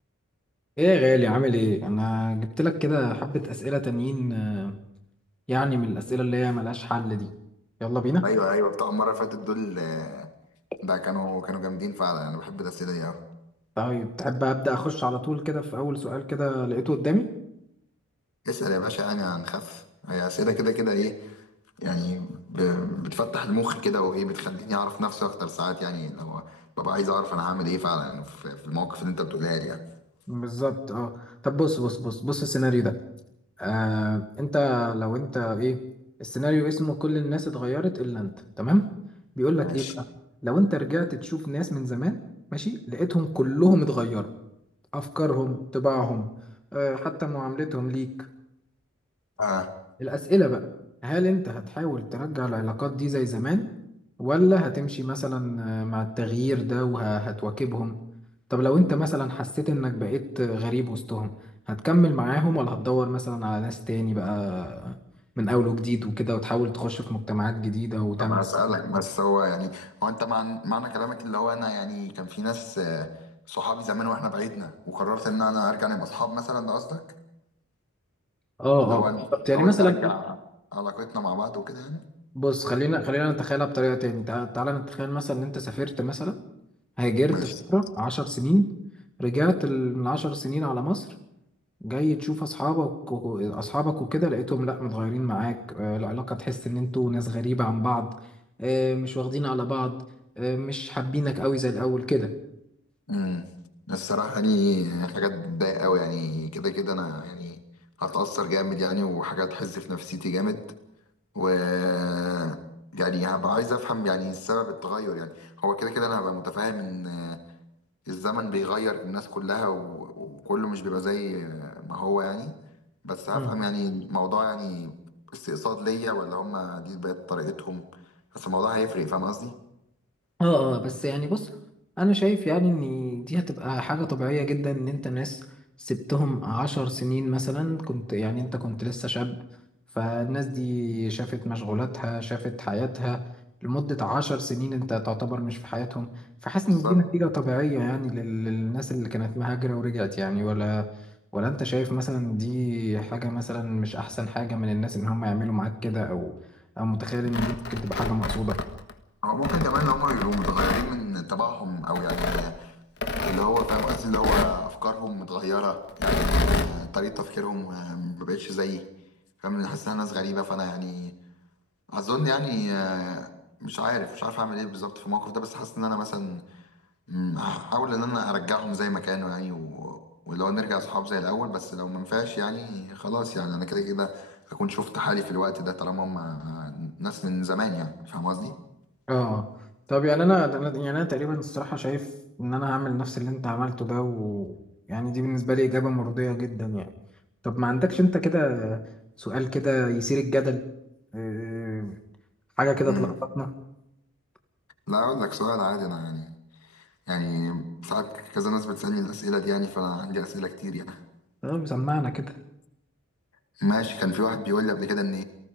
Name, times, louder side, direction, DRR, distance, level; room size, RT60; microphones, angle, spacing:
voice 1, 0.8-4.8 5.5-7.3 7.8-8.2 13.8-17.3 30.3-32.9 33.6-35.8 36.2-38.9 39.4-39.8 40.4-42.2 42.5-44.3 44.9-46.3 46.7-48.1 50.0-50.6 51.0-53.7 54.2-58.0 58.5-61.3 61.7-65.0 65.4-68.4 78.6-79.1 79.5-80.0 82.4-86.4 87.0-88.7 89.2-91.1 91.8-98.1 98.6-100.0 100.4-102.3 123.3-123.5 130.4-131.5 132.0-135.4 135.8-139.4 140.0-143.2 143.6-146.1 146.4-150.9 151.3-156.3 156.8-158.6 189.1-189.5 189.9-192.1 192.4-194.5 194.9-196.9 197.4-198.8 199.2-200.6 201.1-202.0 202.6-203.5 211.4-212.3, equal, 5° left, 4 dB, 1.9 m, -26 dB
voice 2, 8.2-10.3 10.8-13.2 18.5-21.4 21.8-29.8 39.6-39.9 49.4-49.7 68.2-73.1 73.5-77.0 78.8-79.2 79.5-80.4 80.7-82.0 87.3-87.5 103.1-103.5 103.9-107.6 108.0-110.6 111.3-112.6 112.9-117.4 118.1-122.5 123.0-124.9 125.3-127.8 128.3-129.5 146.7-147.0 159.2-162.7 163.2-168.8 169.4-171.1 171.9-173.3 173.6-176.4 177.1-180.0 180.3-188.5 202.9-203.1 204.9-206.4 206.7-211.0 213.6-215.2, left 3 dB, 90° left, 7 dB, 2.3 m, -28 dB
Tearing, 157.1-158.9 159.4-160.9 162.0-162.5 163.0-164.6 165.9-166.7, left 2 dB, 50° left, 1.6 m, -27 dB
29.0 x 18.5 x 5.1 m, 0.80 s
head